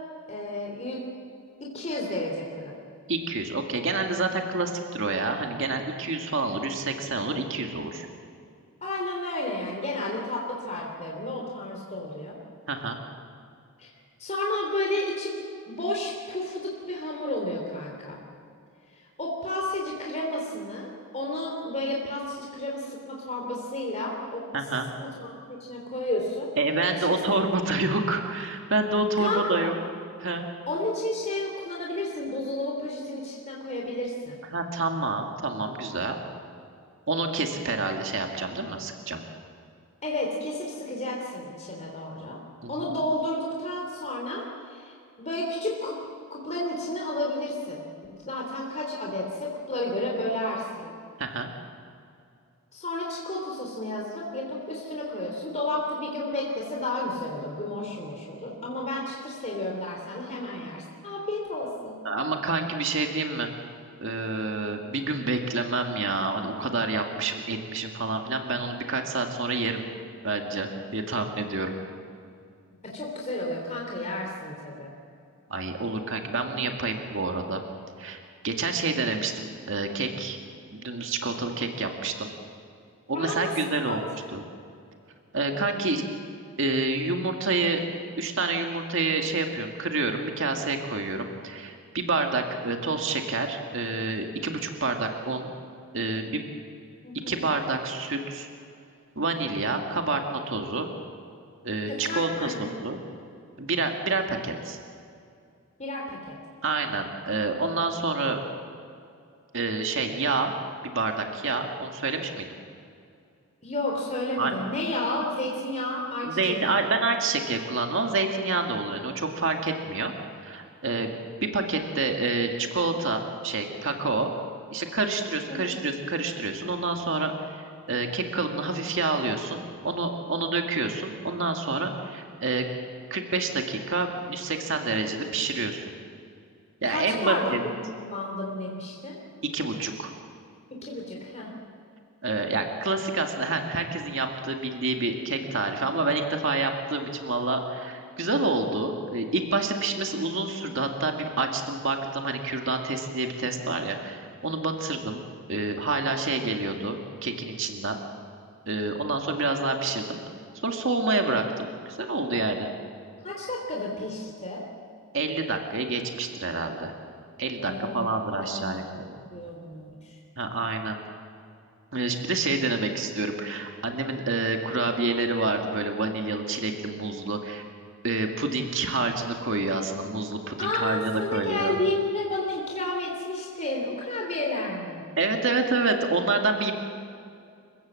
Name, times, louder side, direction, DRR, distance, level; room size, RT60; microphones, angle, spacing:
voice 1, 0.3-1.0 1.7-2.7 8.8-12.4 13.8-13.9 14.2-15.3 15.7-18.2 19.2-24.4 25.0-25.3 25.6-26.5 27.0-27.2 27.6-27.7 29.2-29.7 30.7-34.4 40.0-42.4 42.7-46.0 46.3-47.8 48.3-50.9 52.7-61.9 72.9-74.9 83.1-83.5 83.8-83.9 97.0-97.4 101.9-102.7 105.8-106.4 113.6-116.9 125.5-125.8 136.9-139.2 140.8-141.5 163.2-164.6 167.6-169.0 169.3-169.9 180.6-185.0, left 1 dB, 35° left, -1 dB, 3.4 m, -31 dB
voice 2, 3.1-8.1 12.7-13.0 24.5-24.9 26.6-29.7 30.2-30.5 34.5-36.2 37.1-39.2 42.6-42.9 51.2-51.5 62.0-63.5 64.0-69.8 70.2-71.8 75.5-77.6 78.0-78.2 78.4-80.4 80.7-82.3 83.1-84.4 85.3-86.0 86.6-87.8 88.2-95.5 95.9-96.4 97.3-98.5 99.2-100.9 101.6-103.0 103.6-104.8 106.6-108.4 109.5-110.5 110.8-112.5 114.4-114.5 116.2-120.1 120.4-121.2 121.5-124.3 124.7-132.7 133.1-135.9 136.8-137.6 139.5-140.1 142.2-155.2 155.5-158.0 158.7-160.2 160.6-162.7 165.1-166.9 167.4-169.2 170.4-171.0 171.9-177.7 178.0-181.8 185.2-186.7, right 3 dB, 65° right, 4 dB, 2.2 m, -28 dB
28.0 x 16.0 x 7.7 m, 2.4 s
head